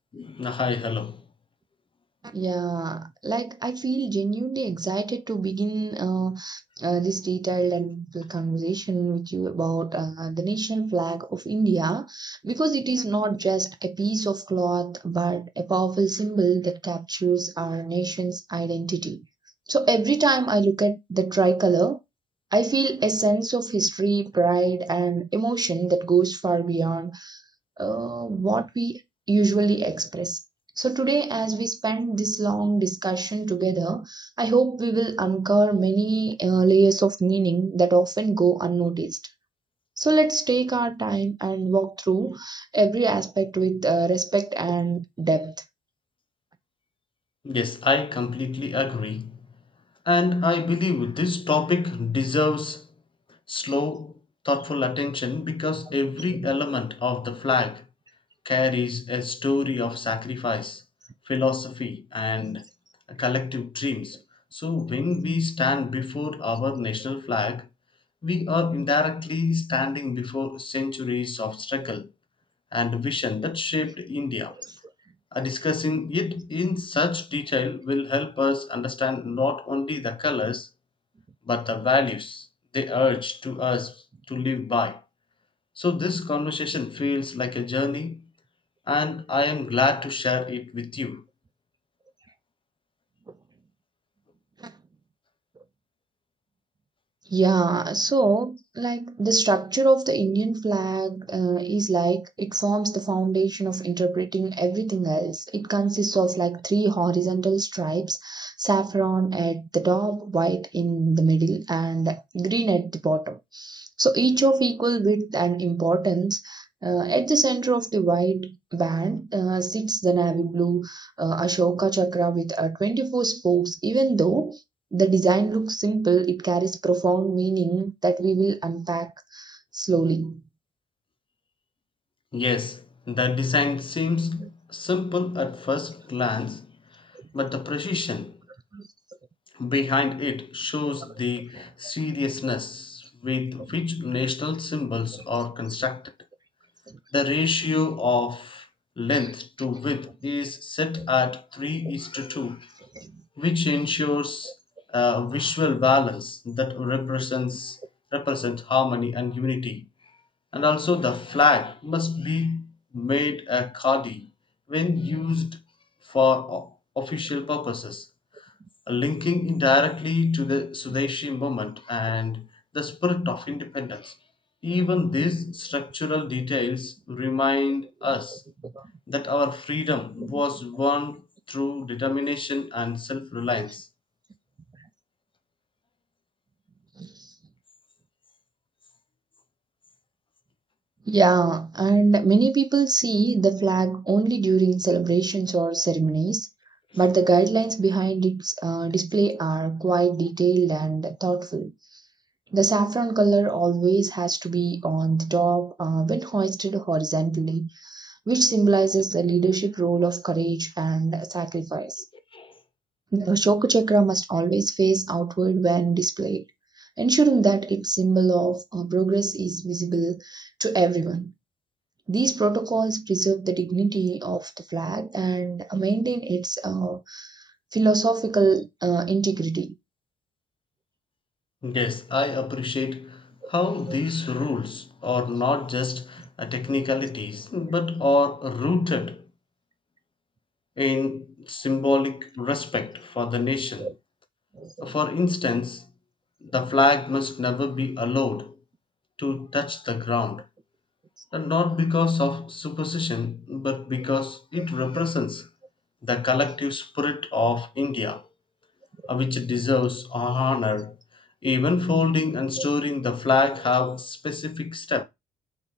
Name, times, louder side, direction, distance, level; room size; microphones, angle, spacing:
voice 1, 0.1-1.2 47.4-49.4 50.1-52.9 53.5-54.1 54.4-57.8 58.4-60.8 61.3-62.6 63.1-64.2 64.5-67.7 68.2-72.1 72.7-74.5 75.3-80.7 81.5-82.5 82.7-84.0 84.3-85.0 85.8-88.2 88.9-91.2 132.3-136.7 137.3-138.4 139.5-146.1 147.1-148.7 149.0-152.7 153.4-154.5 154.9-157.8 158.1-159.9 160.5-164.3 164.7-165.6 166.1-166.7 167.0-168.1 168.9-172.5 172.7-174.1 174.6-178.4 179.1-183.9 212.3-212.5 231.6-239.2 240.8-243.9 244.8-245.8 246.4-248.5 249.2-250.4 251.3-255.5 256.0-258.2 259.1-261.0 261.4-265.0, left 4 dB, 25° left, 0.7 m, -26 dB
voice 2, 2.3-19.2 19.7-22.0 22.5-27.4 27.8-29.0 29.3-30.4 30.8-39.2 40.0-45.5 94.6-94.7 97.3-124.6 124.9-130.4 138.7-138.8 140.8-140.9 149.1-149.3 153.0-153.1 178.8-178.9 183.6-183.7 187.0-187.3 191.1-196.5 196.9-201.7 202.5-212.0 213.1-216.4 216.8-221.3 222.1-227.4 227.7-229.7 233.9-234.0 243.8-243.9 244.6-244.9 262.6-262.7, right 4 dB, 20° right, 0.5 m, -24 dB
4.0 x 3.2 x 3.7 m
hypercardioid pair, 45°, 21 cm